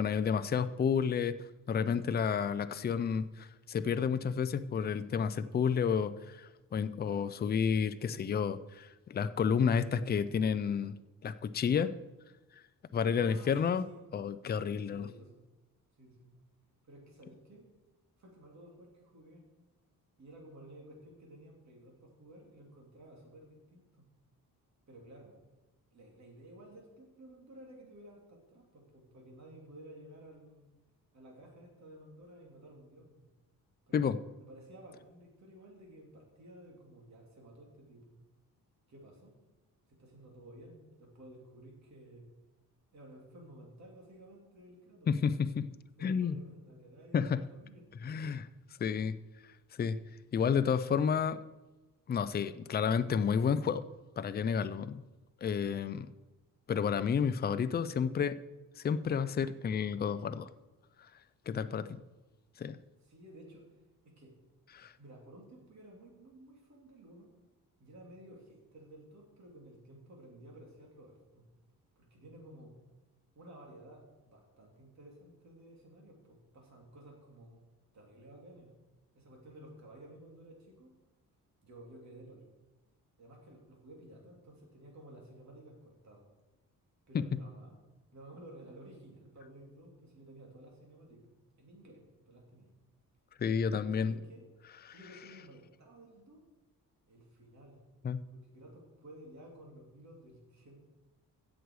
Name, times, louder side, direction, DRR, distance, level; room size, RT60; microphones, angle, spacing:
voice 1, 0.0-11.0 11.2-11.9 12.9-13.8 14.1-15.1 33.9-34.2 45.1-45.7 46.0-46.4 47.1-47.4 48.0-48.5 48.8-49.2 49.8-50.0 50.3-51.4 52.1-53.8 54.2-55.0 55.4-56.1 56.7-58.4 58.8-60.5 61.5-62.0 62.6-62.8 64.7-64.9 87.1-87.2 93.4-94.1 94.9-95.0 98.0-98.2, left 7 dB, 30° left, 13 dB, 0.4 m, -31 dB
voice 2, 13.1-14.0 14.6-15.4 16.0-16.3 16.9-17.7 18.2-19.4 20.2-24.1 24.9-25.4 25.9-30.7 31.1-33.1 33.9-38.1 38.9-39.4 39.9-42.2 42.9-45.1 46.0-47.8 61.6-61.9 63.0-63.7 64.0-64.3 65.0-67.3 67.8-71.4 71.9-72.7 73.3-77.6 77.9-78.7 79.1-80.9 81.6-82.4 83.2-86.2 87.1-87.8 88.1-91.3 91.6-92.7 93.8-94.4 94.9-96.4 97.1-97.8 98.3-100.8, right 1 dB, 50° right, -1 dB, 3.1 m, -54 dB
16.0 x 6.3 x 4.7 m, 1.1 s
wide cardioid pair, 150°, 35 cm